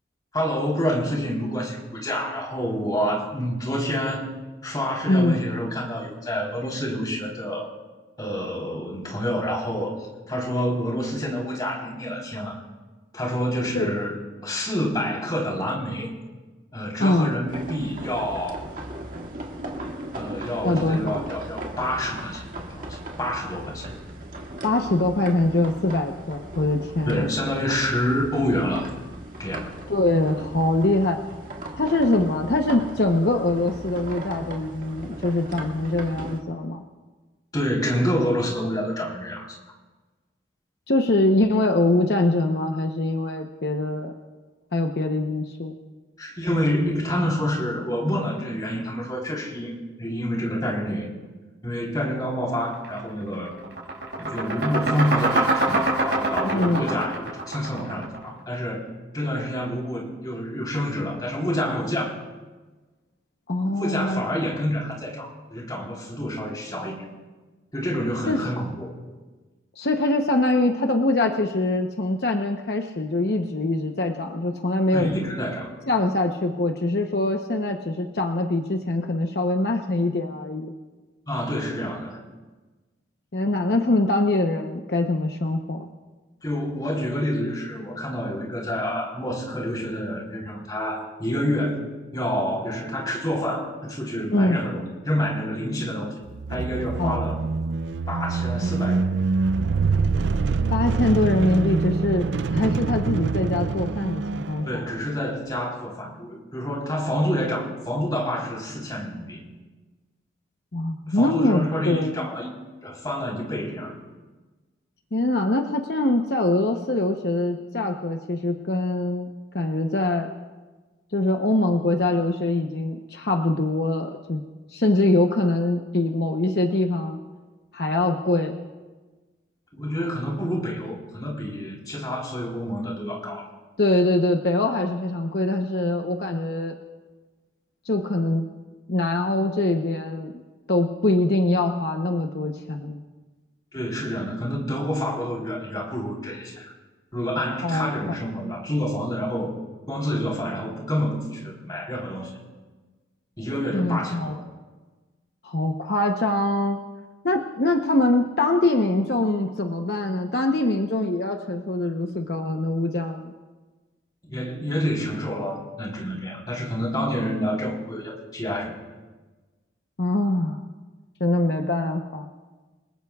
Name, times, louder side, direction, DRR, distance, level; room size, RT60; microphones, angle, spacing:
voice 1, 0.3-4.3 4.6-7.7 8.2-12.6 13.1-14.2 14.4-16.1 16.7-18.7 20.1-22.9 23.2-23.9 27.1-28.9 29.4-29.8 37.5-39.4 46.2-49.7 50.0-51.1 51.6-53.5 54.2-58.9 59.1-62.1 63.6-67.0 67.7-68.9 74.9-75.7 81.3-82.2 86.4-96.2 96.5-97.4 98.1-99.3 104.6-109.4 111.1-112.5 112.8-113.9 129.7-133.5 143.7-146.7 147.1-149.6 149.9-152.3 153.4-154.4 164.3-168.7, equal, 20° left, -2 dB, 3.8 m, -28 dB
voice 2, 17.0-17.3 20.6-21.3 24.6-27.3 29.9-31.2 31.7-36.8 40.9-44.1 44.7-45.8 56.4-56.9 63.5-64.2 68.3-68.4 69.8-75.1 75.9-80.7 83.3-85.9 94.3-94.6 97.0-97.2 100.7-104.8 110.7-112.2 115.1-119.3 119.5-120.3 121.1-124.4 124.7-127.2 127.7-128.6 133.8-136.7 137.8-138.5 138.9-140.4 140.7-143.0 147.6-147.9 153.7-154.4 155.4-156.8 157.2-163.3 170.0-170.7 171.2-172.3, left 2 dB, 65° left, 4 dB, 0.9 m, -23 dB
sound 1, 17.5-36.4, right 1 dB, 50° right, 1.9 m, -37 dB
sound 2, 52.8-53.0 53.3-58.3, right 2 dB, 65° right, 6.1 m, -24 dB
sound 3, 96.3-105.0, right 4 dB, 85° right, 0.4 m, -25 dB
28.5 x 20.0 x 2.4 m, 1.3 s
head